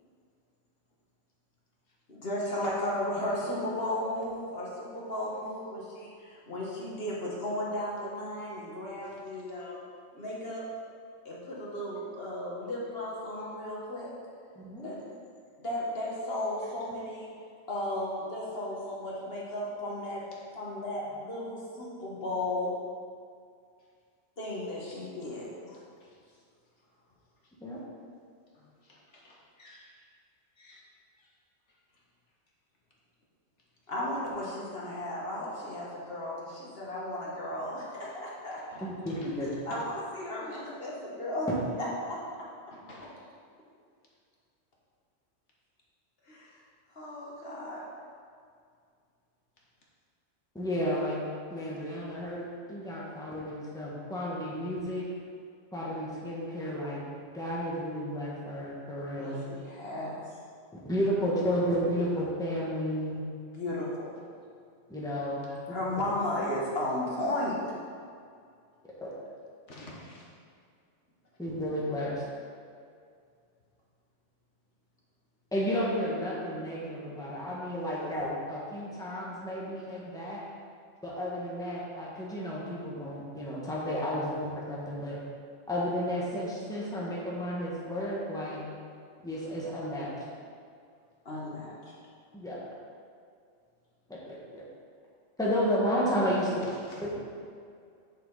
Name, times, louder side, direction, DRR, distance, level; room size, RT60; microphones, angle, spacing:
voice 1, 2.1-9.8 10.1-10.7 11.3-14.1 14.8-15.3 15.6-17.3 17.7-20.3 20.5-22.8 24.4-25.8 33.9-38.6 39.7-41.5 41.8-42.5 46.2-46.6 46.9-47.9 59.2-60.3 63.5-64.2 65.5-67.8 91.3-91.9, left 1 dB, 55° left, -5 dB, 1.8 m, -35 dB
voice 2, 14.5-14.9 27.6-27.8 38.8-39.5 50.5-51.2 51.5-55.0 55.7-57.0 57.3-59.4 60.8-63.2 64.9-65.5 69.0-69.1 71.4-72.2 75.5-80.4 81.0-85.2 85.7-88.6 89.2-90.1 92.3-92.6 94.1-94.6 95.4-96.6 97.0-97.2, equal, 5° left, -6 dB, 1.5 m, -32 dB
voice 3, 26.0-26.4 27.4-27.5 28.5-30.1 30.5-30.8 31.2-31.3 31.7-32.0 38.7-39.3 39.7-39.8 42.7-43.1 69.7-70.3 96.3-97.2, left 1 dB, 70° left, -4 dB, 1.6 m, -51 dB
7.8 x 6.8 x 4.0 m, 2.2 s
omnidirectional pair, 1.3 m